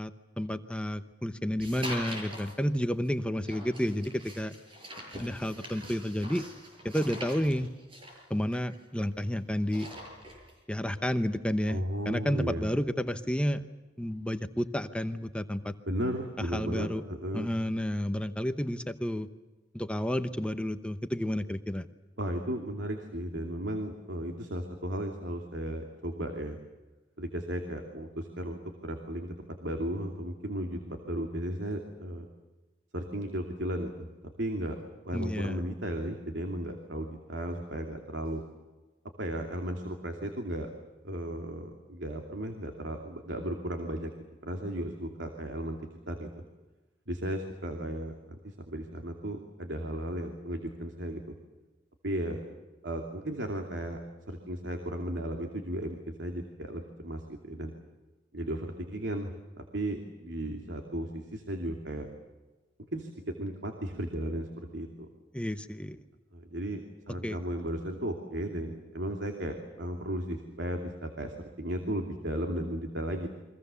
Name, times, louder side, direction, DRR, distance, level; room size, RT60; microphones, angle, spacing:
voice 1, 0.0-4.5 5.2-6.4 6.8-7.7 8.3-9.9 10.7-13.6 14.0-15.7 16.4-17.0 17.3-19.3 19.7-21.9 35.1-35.6 65.3-66.0 67.2-67.4, equal, 5° left, 9 dB, 0.9 m, -31 dB
Page Turning, 1.6-2.5 3.4-9.2 9.5-10.5, equal, 30° right, 7.6 m, -43 dB
voice 2, 11.7-12.6 15.9-17.5 22.2-26.6 27.2-29.4 29.6-32.2 32.9-34.1 34.4-34.8 35.0-38.4 39.2-40.7 41.0-44.1 44.4-46.3 47.1-51.3 52.0-52.4 52.8-54.0 54.3-57.7 58.3-59.3 59.7-62.1 62.9-63.1 63.4-65.1 66.3-73.3, right 1 dB, 85° right, 3 dB, 2.6 m, -35 dB
29.5 x 24.0 x 7.0 m, 1.2 s
head